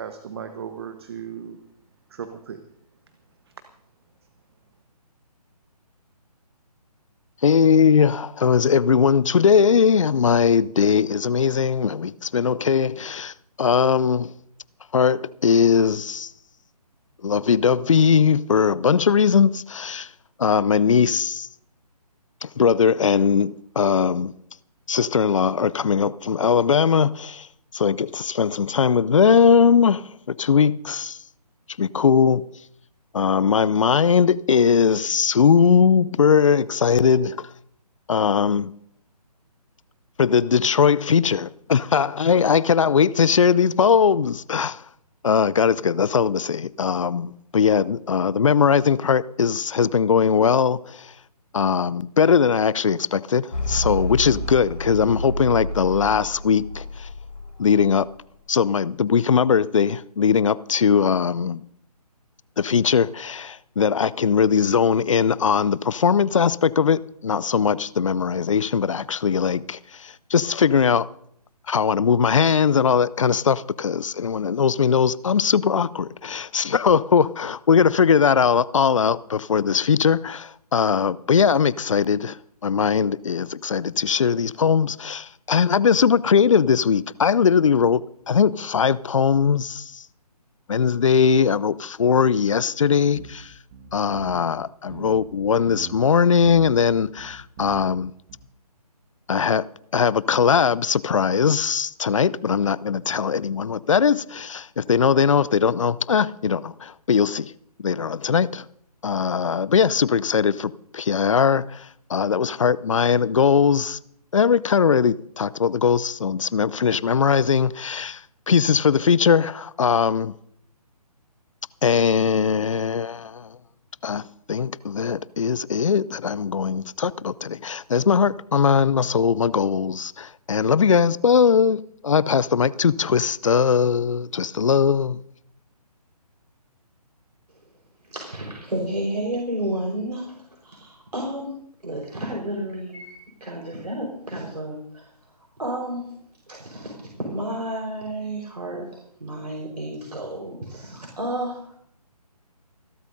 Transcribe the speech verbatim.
Pass the mic over to Triple P. Hey, how is everyone today? My day is amazing. My week's been okay. Um, heart is lovey-dovey for a bunch of reasons. Uh, my niece, brother, and um, sister-in-law are coming up from Alabama, so I get to spend some time with them for two weeks. Should be cool. Uh, my mind is super excited um, for the Detroit feature. I, I cannot wait to share these poems. Uh, God is good. That's all I'm going to say. Um, but yeah, uh, the memorizing part is has been going well, um, better than I actually expected. So, which is good because I'm hoping like the last week leading up, so my the week of my birthday leading up to um, the feature, that I can really zone in on the performance aspect of it, not so much the memorization, but actually like just figuring out how I want to move my hands and all that kind of stuff, because anyone that knows me knows I'm super awkward. So we're going to figure that out, all out before this feature. Uh, but yeah, I'm excited. My mind is excited to share these poems. And I've been super creative this week. I literally wrote, I think, five poems Wednesday. I wrote four yesterday. Uh, I wrote one this morning, and then um, I have I have a collab surprise tonight, but I'm not going to tell anyone what that is. If they know, they know. If they don't know, ah, you don't know. But you'll see later on tonight. Uh, but yeah, super excited for P I R. Uh, that was heart, mind, goals. I already kind of already talked about the goals, so let's mem- finish memorizing pieces for the feature. Um, and I think that is it that I'm going to talk about today. That's my heart, my mind, my soul, my goals. And love you guys. Bye. I pass the mic to Twista. Twista love. Okay, hey everyone. Um, look, I literally kind of just got up, kind of fun. Um, my heart, mind, and goals. Uh,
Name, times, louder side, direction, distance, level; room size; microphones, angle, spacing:
voice 1, 0.0-1.6 2.1-2.6 3.5-3.6, right 7 dB, 40° right, 1.1 m, -36 dB
voice 2, 7.4-14.3 14.9-16.3 17.2-20.1 20.4-21.5 22.4-24.3 24.9-27.5 27.7-31.2 31.8-32.5 33.1-37.5 38.1-38.7 40.2-44.8 45.2-51.1 51.5-57.1 57.6-58.1 58.5-61.6 62.6-71.1 71.7-82.4 82.6-90.0 90.7-93.5 93.9-98.1 99.3-99.7 99.9-107.5 107.8-108.7 109.0-114.0 114.3-118.2 118.5-120.3 121.8-123.5 124.0-124.2 124.5-135.2, left 6 dB, 50° left, 0.5 m, -20 dB
sound 1, 53.5-58.1, left 1 dB, 80° left, 5.3 m, -29 dB
sound 2, 93.1-94.6 94.9-96.1 96.4-96.9 97.2-98.0 98.3-98.4, right 5 dB, 25° right, 1.6 m, -41 dB
voice 3, 138.1-145.1 145.6-146.1 146.5-148.9 149.2-151.7, right 1 dB, 75° right, 4.6 m, -31 dB
28.5 x 12.5 x 2.7 m
figure-of-eight pair, 145°, 20 cm